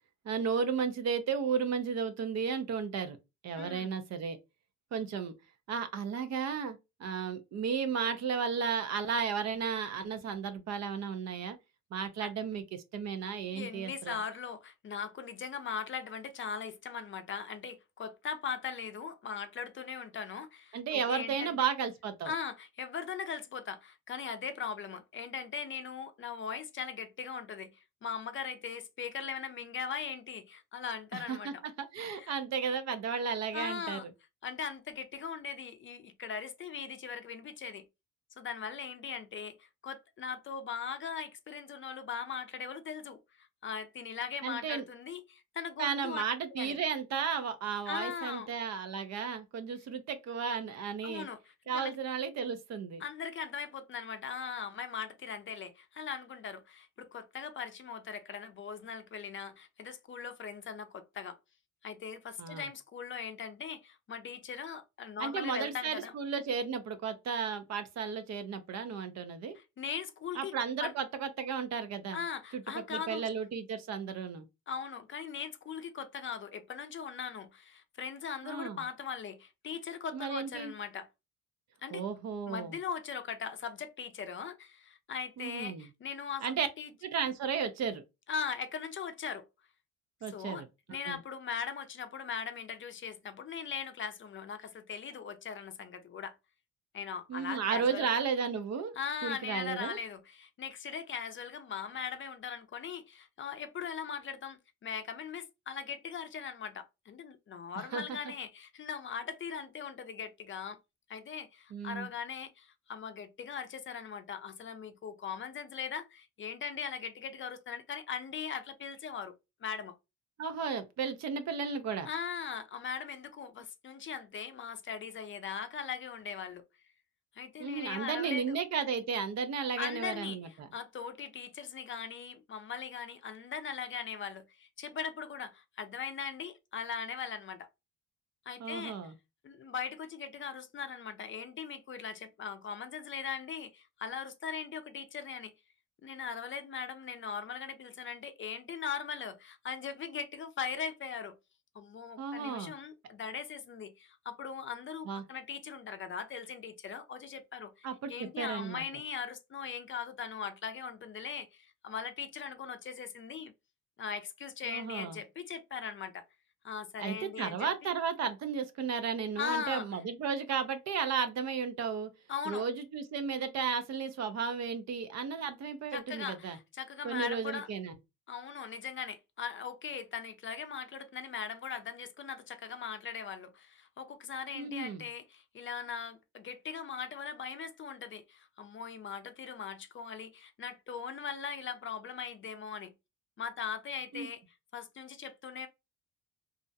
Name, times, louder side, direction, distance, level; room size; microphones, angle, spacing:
voice 1, 0.2-3.2 3.4-4.4 4.9-5.3 5.7-11.6 11.9-14.2 20.7-22.3 31.1-34.0 44.4-44.8 45.8-51.3 51.7-53.0 62.4-62.7 65.2-69.6 70.4-72.2 72.5-74.4 78.4-78.8 80.1-80.7 81.9-82.8 85.4-85.9 86.4-86.7 87.0-88.0 90.2-90.7 91.0-91.2 97.3-99.0 99.2-100.0 107.7-108.0 111.7-112.1 120.4-122.1 127.6-130.7 138.6-139.1 152.2-152.7 155.1-155.2 157.8-158.8 164.6-165.2 167.0-172.1 172.5-176.6 177.0-177.9 184.5-185.1 194.1-194.3, right 6 dB, 60° right, 0.6 m, -34 dB
voice 2, 3.6-3.9 12.2-12.3 13.5-21.6 22.2-31.5 32.2-32.3 33.5-34.1 34.4-37.8 38.4-46.2 46.5-46.8 47.9-48.5 51.0-51.9 53.0-61.4 61.8-66.1 69.5-70.5 70.8-70.9 72.1-73.3 74.7-81.1 81.8-82.0 82.5-86.4 86.8-86.9 88.3-89.5 90.3-90.6 90.9-96.4 96.9-98.2 99.0-110.8 111.1-119.3 119.6-120.0 122.0-126.6 127.4-128.6 129.8-137.7 138.5-139.0 139.4-145.5 146.0-151.4 151.7-163.5 164.0-166.3 166.6-167.9 169.4-169.9 172.3-172.6 175.9-177.7 178.3-192.9 193.4-194.4 194.7-195.7, left 7 dB, 40° left, 0.4 m, -40 dB
2.4 x 2.1 x 2.6 m
cardioid pair, 90°, 30 cm